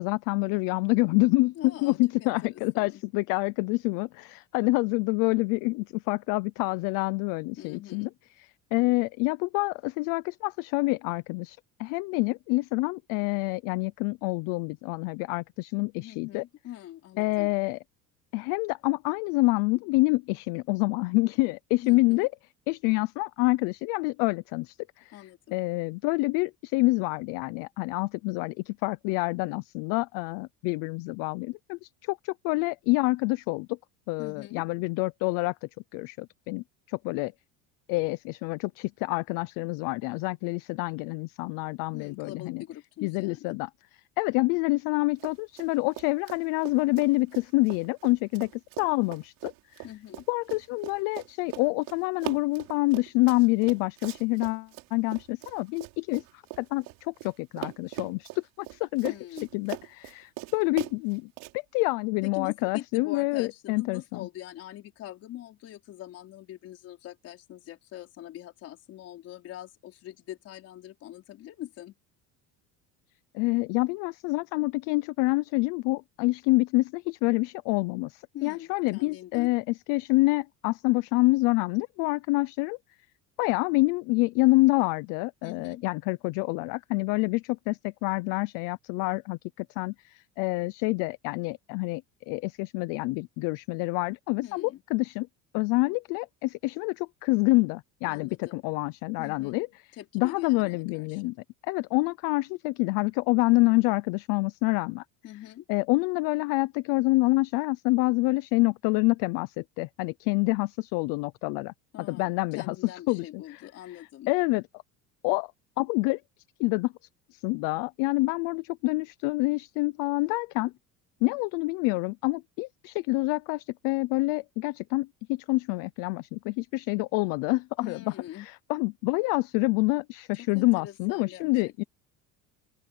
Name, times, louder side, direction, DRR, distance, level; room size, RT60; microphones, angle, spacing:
voice 1, 0.0-8.1 8.4-16.4 17.2-17.8 18.3-22.3 22.7-25.2 25.5-33.8 34.1-35.5 35.9-37.3 37.9-42.6 43.0-43.7 44.2-48.5 48.8-49.8 50.3-56.2 56.6-59.1 59.5-61.3 61.7-64.3 73.3-82.8 83.4-95.3 95.5-99.7 100.1-101.3 101.6-105.0 105.7-113.6 114.3-114.6 115.2-115.5 115.8-116.2 116.6-116.9 117.3-120.7 121.2-128.0 128.4-131.8, left 24 dB, 65° left, 0.6 m, -27 dB
voice 2, 1.5-3.0 7.6-8.1 16.0-17.5 21.8-22.3 25.1-25.6 34.2-34.6 41.9-43.6 49.8-50.2 59.0-59.5 62.2-71.9 78.3-79.5 85.4-85.8 94.4-94.8 98.0-98.6 99.2-99.6 99.9-101.3 105.2-105.6 111.9-114.3 127.8-128.5 130.4-131.9, left 13 dB, 45° left, 4.8 m, -43 dB
Run, 45.1-45.7 45.9-57.3 57.6-61.5, right 21 dB, 70° right, 4.4 m, -41 dB
open air
cardioid pair, 180°, 35 cm